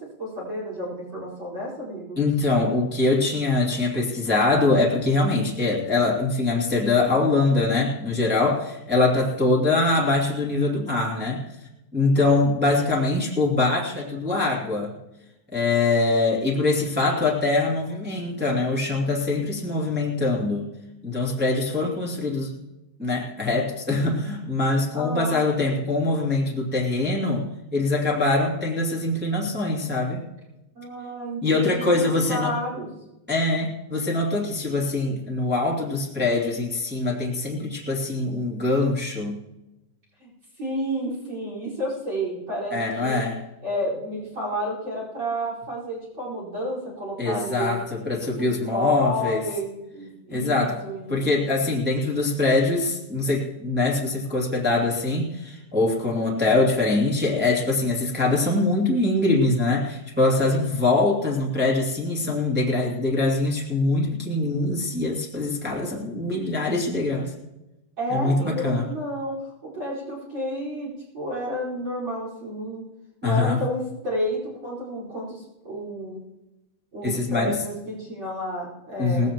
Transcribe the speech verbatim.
Você ficou sabendo de alguma informação dessa, amigo? Então, o que eu tinha, tinha pesquisado é porque realmente, é, ela, enfim, Amsterdã, a Holanda, né, no geral, ela tá toda abaixo do nível do mar, né? Então, basicamente, por baixo é tudo água. É, e por esse fato, a terra movimenta, né? O chão tá sempre se movimentando. Então, os prédios foram construídos, né, retos, mas com o passar do Ah, tempo, com o movimento do terreno, eles acabaram tendo essas inclinações, sabe? ah, E outra entendi. coisa, Tipo, você não. salários. É, você notou que, tipo assim, no alto dos prédios, em cima, tem sempre, tipo assim, um gancho? Sim, sim, isso eu sei. Parece É, não que é? é, me falaram que era para fazer tipo a mudança, colocaram Exato, para subir os móveis. móveis. Exato. Isso, Porque, isso. assim, dentro dos prédios, não sei, né, se você ficou hospedado assim, ou ficou num hotel diferente, é tipo assim, as escadas são muito íngremes, né? Tipo, elas fazem voltas no prédio assim, e são degra degrauzinhos, tipo, muito pequenininhos, e as, tipo, as escadas são milhares de degraus. É É, muito amiga, bacana. não. O prédio que eu fiquei, tipo, era normal, assim, não, não era tão Aham. estreito quanto, quanto os, o- os Esses prédios mais. que tinha lá. É, Uhum.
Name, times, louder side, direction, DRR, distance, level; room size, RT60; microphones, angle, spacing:
voice 1, 0.2-2.2 24.9-25.5 30.8-32.9 40.2-40.3 40.6-43.2 43.6-47.7 48.3-51.2 68.0-69.4 69.7-72.8 73.2-76.2 76.9-79.3, equal, 30° right, -5 dB, 5.5 m, -31 dB
voice 2, 2.1-11.5 11.9-14.9 15.5-20.7 21.0-22.5 23.0-30.2 31.4-32.5 33.3-39.4 42.7-43.4 47.2-49.4 50.3-50.8 51.1-67.3 68.1-68.8 73.2-73.6 77.0-77.6 79.0-79.3, left 2 dB, 5° right, -3 dB, 1.6 m, -23 dB
19.0 x 16.0 x 3.1 m, 0.94 s
omnidirectional pair, 4.3 m